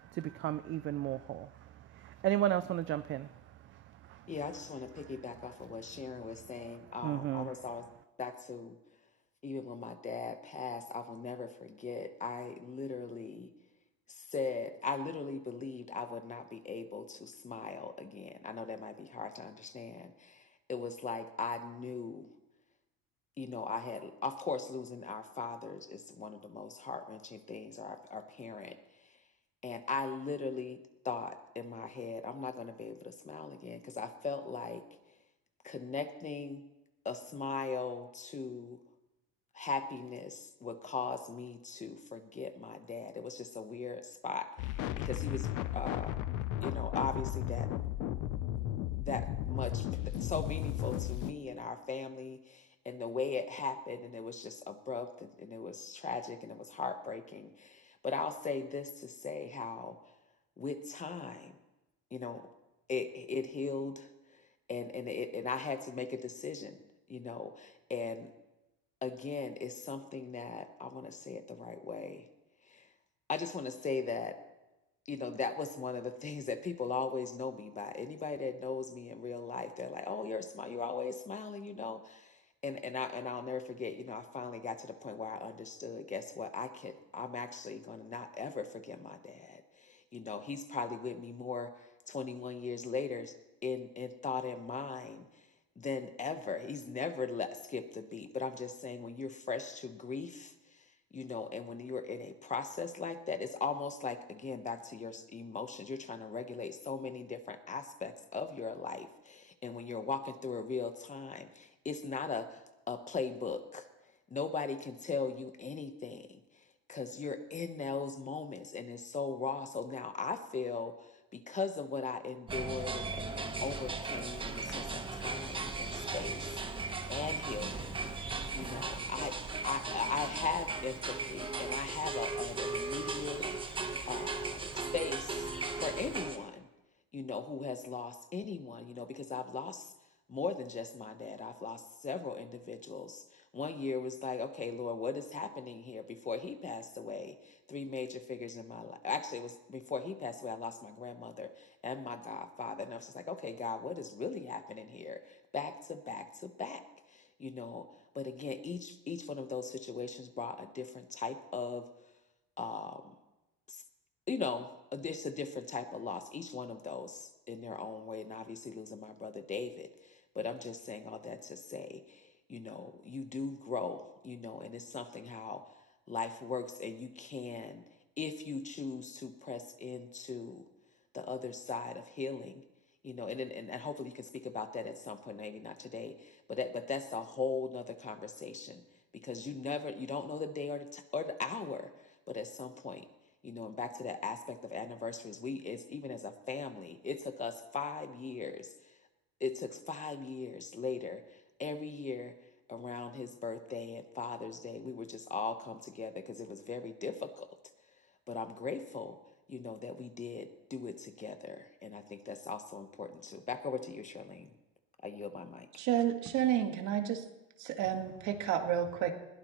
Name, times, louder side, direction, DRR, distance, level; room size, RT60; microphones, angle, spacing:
voice 1, 0.0-4.3 7.0-7.5, right 12 dB, 40° right, 14 dB, 0.4 m, -35 dB
voice 2, 4.3-7.9 8.2-8.8 9.4-13.5 14.1-22.3 23.4-29.2 29.6-30.8 31.0-34.8 35.6-36.6 37.0-38.8 39.5-46.2 46.6-47.7 49.0-60.0 60.6-61.6 62.1-62.5 62.9-66.8 67.1-68.3 69.0-72.3 72.6-72.9 73.3-74.4 75.0-93.3 93.6-95.5 95.8-113.9 114.3-129.4 129.6-133.6 134.1-135.5 135.8-136.7 137.1-139.9 140.3-156.8 157.1-157.9 158.1-161.9 162.6-163.1 163.7-163.8 164.3-175.6 176.1-177.8 178.2-180.7 181.1-182.6 183.0-188.8 189.1-193.1 193.4-199.0 199.4-202.3 202.7-207.5 208.3-209.2 209.5-214.5 215.0-215.8, left 5 dB, 25° left, 9 dB, 1.1 m, -39 dB
sound 1, 44.6-51.3, left 13 dB, 65° left, 0.7 m, -35 dB
sound 2, 122.5-136.4, right 3 dB, 15° right, 1.2 m, -38 dB
Insect, 123.0-136.3, left 1 dB, 5° left, 1.1 m, -53 dB
voice 3, 215.8-217.2 217.6-219.1, right 10 dB, 65° right, 6 dB, 1.8 m, -31 dB
21.0 x 16.0 x 3.1 m, 1.0 s
cardioid pair, 120°, 32 cm